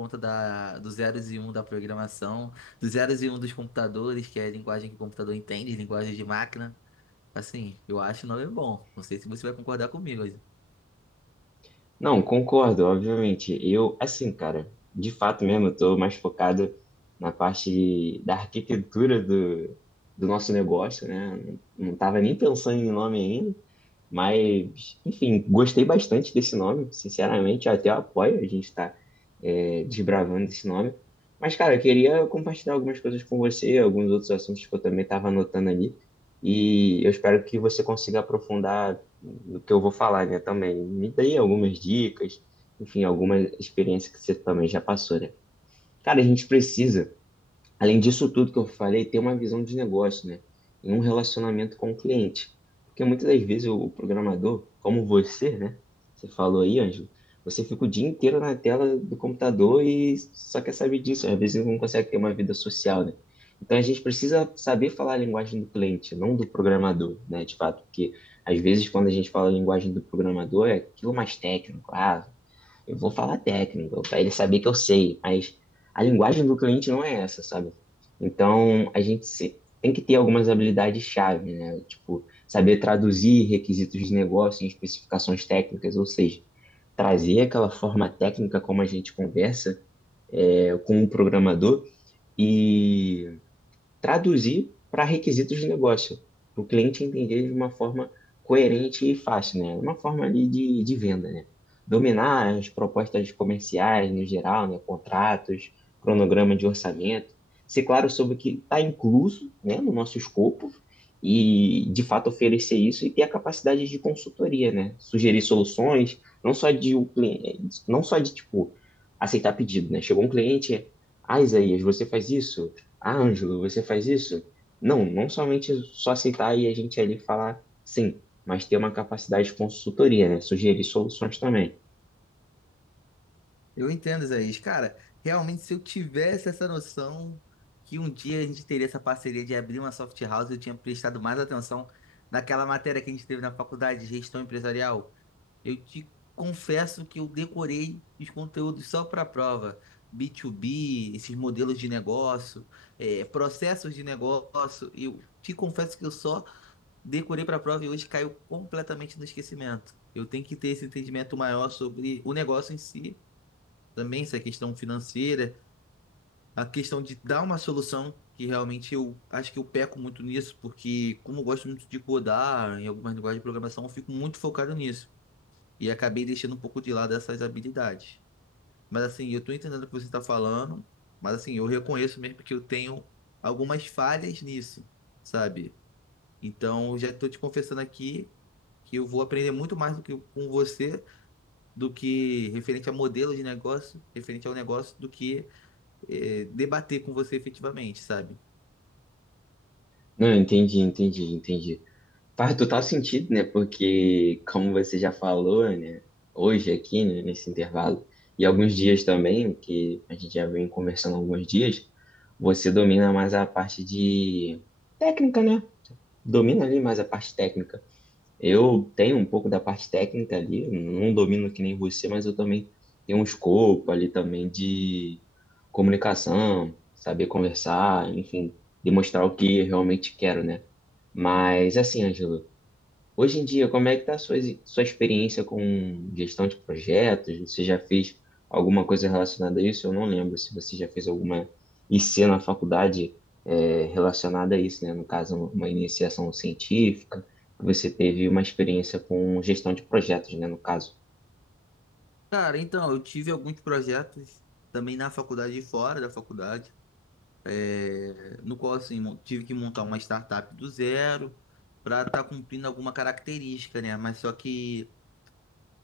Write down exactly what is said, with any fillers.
conta da, dos zeros e um da programação, dos zeros e um dos computadores, que é a linguagem que o computador entende, linguagem de máquina. Assim, eu acho o nome bom. Não sei se você vai concordar comigo. Não, concordo, obviamente. Eu, assim, cara, de fato mesmo, eu tô mais focado na parte da arquitetura do, do nosso negócio, né? Não tava nem pensando em nome ainda, mas, enfim, gostei bastante desse nome, sinceramente, eu até apoio a gente tá é, desbravando esse nome. Mas, cara, eu queria compartilhar algumas coisas com você, alguns outros assuntos que eu também estava anotando ali, e eu espero que você consiga aprofundar no que eu vou falar, né, também. Me dê algumas dicas, enfim, alguma experiência que você também já passou, né? Cara, a gente precisa, além disso tudo que eu falei, ter uma visão de negócio, né? Em um relacionamento com o cliente. Porque muitas das vezes o, o programador, como você, né? Você falou aí, Ângelo, você fica o dia inteiro na tela do computador e só quer saber disso. Às vezes não consegue ter uma vida social, né? Então a gente precisa saber falar a linguagem do cliente, não do programador, né? De fato, porque às vezes quando a gente fala a linguagem do programador é aquilo mais técnico. Ah, eu vou falar técnico, para ele saber que eu sei, mas a linguagem do cliente não é essa, sabe? Então a gente se- tem que ter algumas habilidades-chave, né? Tipo, saber traduzir requisitos de negócio em especificações técnicas, ou seja, trazer aquela forma técnica como a gente conversa é, com o programador e traduzir para requisitos de negócio, para o cliente entender de uma forma coerente e fácil, né? Uma forma ali de, de venda, né? Dominar as propostas comerciais no geral, né? Contratos, cronograma de orçamento, ser claro sobre o que está incluso, né, no nosso escopo e, de fato, oferecer isso e ter a capacidade de consultoria, né? Sugerir soluções, não só de, o cliente, não só de, tipo, aceitar pedido, né? Chegou um cliente, ah, Isaías, você faz isso? Ah, Ângelo, você faz isso? Não, não somente só aceitar e a gente ali falar sim, mas ter uma capacidade de consultoria, né? Sugerir soluções também. Eu entendo, Isaías. Cara, realmente, se eu tivesse essa noção que um dia a gente teria essa parceria de abrir uma soft house, eu tinha prestado mais atenção naquela matéria que a gente teve na faculdade de gestão empresarial. Eu te confesso que eu decorei os conteúdos só para a prova. B dois B, esses modelos de negócio, eh, processos de negócio. Eu te confesso que eu só decorei para a prova e hoje caiu completamente no esquecimento. Eu tenho que ter esse entendimento maior sobre o negócio em si, também essa questão financeira, a questão de dar uma solução, que realmente eu acho que eu peco muito nisso, porque como eu gosto muito de codar em algumas linguagens de programação, eu fico muito focado nisso. E acabei deixando um pouco de lado essas habilidades. Mas assim, eu tô entendendo o que você está falando, mas assim, eu reconheço mesmo que eu tenho algumas falhas nisso, sabe? Então, eu já estou te confessando aqui que eu vou aprender muito mais do que com você, do que referente a modelo de negócio, referente ao negócio, do que eh, debater com você efetivamente, sabe? Não, entendi, entendi, entendi. Faz total sentido, né? Porque, como você já falou, né? Hoje aqui, né, nesse intervalo, e alguns dias também, que a gente já vem conversando há alguns dias, você domina mais a parte de técnica, né? Domina ali mais a parte técnica. Eu tenho um pouco da parte técnica ali, não domino que nem você, mas eu também tenho um escopo ali também de comunicação, saber conversar, enfim, demonstrar o que eu realmente quero, né? Mas assim, Ângelo, hoje em dia, como é que tá a sua, sua experiência com gestão de projetos? Você já fez alguma coisa relacionada a isso? Eu não lembro se você já fez alguma I C na faculdade é, relacionada a isso, né? No caso, uma iniciação científica, que você teve uma experiência com gestão de projetos, né? No caso. Cara, então, eu tive alguns projetos também na faculdade e fora da faculdade, eh, no qual, assim, mon- tive que montar uma startup do zero para estar cumprindo alguma característica, né? Mas só que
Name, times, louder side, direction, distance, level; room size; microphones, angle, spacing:
voice 1, 0.0-6.7 7.3-10.4 133.8-134.9 135.2-137.4 137.9-141.9 142.3-145.1 145.6-146.1 146.4-149.7 150.1-156.7 157.0-159.8 160.2-163.1 164.0-165.5 166.6-168.1 168.4-175.0 175.8-178.1 178.9-180.8 181.2-183.0 183.4-184.8 185.3-185.7 186.4-188.3 188.9-191.0 191.8-195.5 196.1-198.4 252.3-254.3 254.7-256.7 257.4-261.3 261.8-264.9, left 4 dB, 85° left, 0.8 m, -30 dB
voice 2, 12.0-14.7 14.9-16.7 17.2-19.7 20.2-23.5 24.1-28.9 29.4-31.0 31.4-35.9 36.4-42.4 42.9-45.3 46.0-47.1 47.8-50.4 50.8-52.5 53.0-55.7 56.2-57.1 57.5-63.1 63.7-68.1 68.5-72.2 72.9-75.5 75.9-77.7 78.2-79.5 79.8-82.2 82.5-86.4 87.0-89.8 90.3-91.8 92.4-93.4 94.0-96.2 96.6-98.1 98.5-101.4 101.9-105.7 106.0-107.2 107.7-110.7 111.2-116.1 116.4-118.7 119.2-120.8 121.3-122.7 123.0-124.4 124.8-127.6 127.9-128.1 128.5-131.7 200.2-201.8 202.4-206.0 206.4-208.0 208.4-211.8 212.4-214.6 215.0-215.7 216.2-217.7 218.4-222.6 223.1-225.2 225.7-226.7 227.1-228.5 228.8-230.6 231.1-232.4 233.2-238.1 238.5-241.5 241.9-243.1 243.5-247.2 247.6-250.9, equal, 5° left, 0.6 m, -23 dB
22.0 x 7.3 x 3.3 m
head